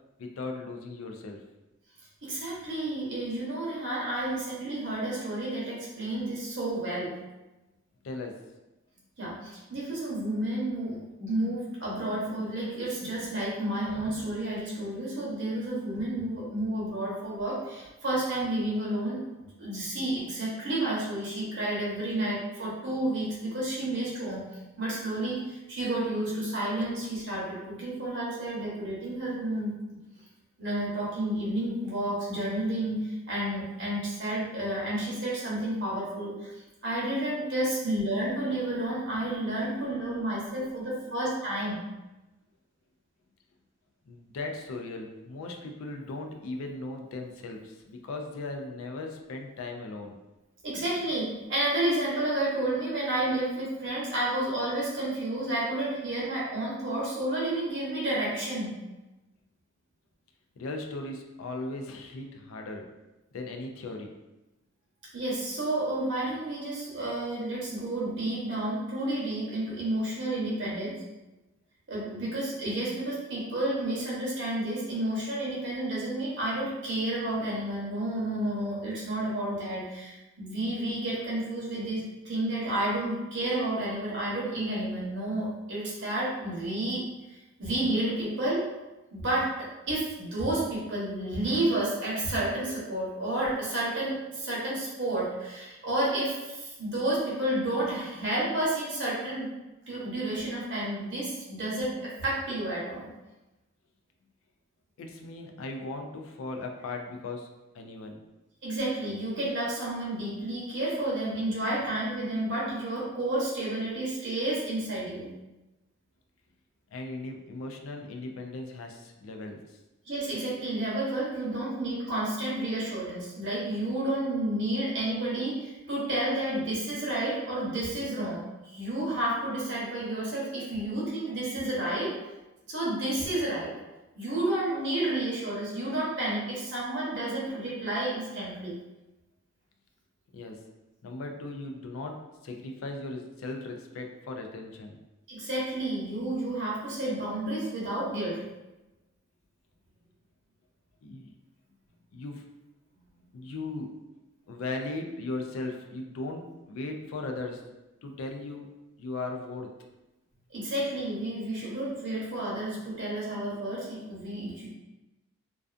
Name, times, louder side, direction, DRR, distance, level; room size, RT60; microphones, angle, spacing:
voice 1, 0.2-1.4 8.0-8.4 44.1-50.2 60.6-62.9 63.3-64.1 105.0-107.5 107.7-108.2 116.9-119.8 140.3-140.6 141.0-145.0 151.0-151.3 152.1-152.4 153.3-153.9 154.5-157.6 158.0-158.7 159.0-159.7, left 2 dB, 75° left, 3 dB, 0.4 m, -38 dB
voice 2, 2.2-7.2 9.2-24.5 24.8-29.7 30.6-41.8 50.6-58.7 65.1-70.9 71.9-87.0 87.3-88.6 89.1-99.5 99.9-103.1 108.6-115.3 120.1-132.1 132.7-133.7 134.2-138.7 145.3-148.4 160.5-164.8, right 1 dB, 60° right, -6 dB, 0.8 m, -31 dB
2.4 x 2.3 x 2.4 m, 1.0 s
head